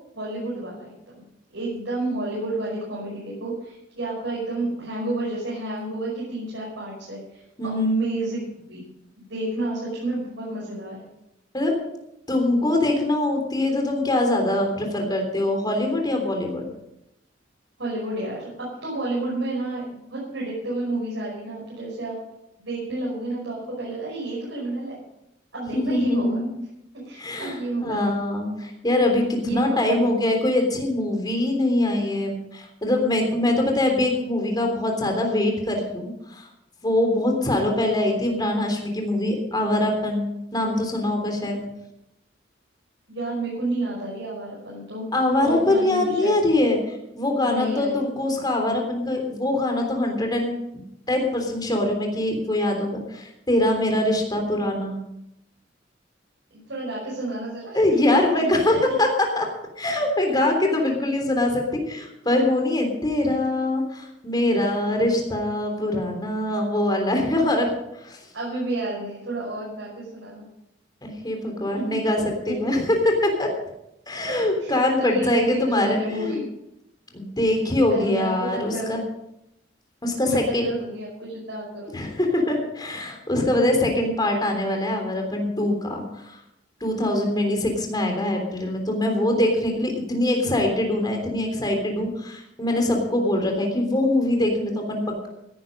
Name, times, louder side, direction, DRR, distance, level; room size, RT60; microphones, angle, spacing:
voice 1, 0.1-1.2 1.5-8.8 9.2-11.1 17.8-22.2 22.6-24.9 25.5-26.5 27.0-28.0 29.4-30.1 43.1-45.1 45.4-46.3 47.4-48.2 56.5-57.8 68.3-70.5 74.6-76.4 77.9-78.9 80.3-82.0, right 2 dB, 85° right, -5 dB, 5.8 m, -30 dB
voice 2, 7.6-7.9 11.5-11.8 12.3-16.7 25.7-26.5 27.2-36.5 36.8-41.6 45.1-50.5 51.1-55.0 57.7-59.1 59.4-59.5 59.8-67.7 68.0-68.2 71.0-73.5 74.1-76.4 77.1-79.0 80.0-80.7 81.9-86.4 86.8-95.3, left 1 dB, 20° left, 2 dB, 3.4 m, -23 dB
16.5 x 10.5 x 5.3 m, 0.83 s
head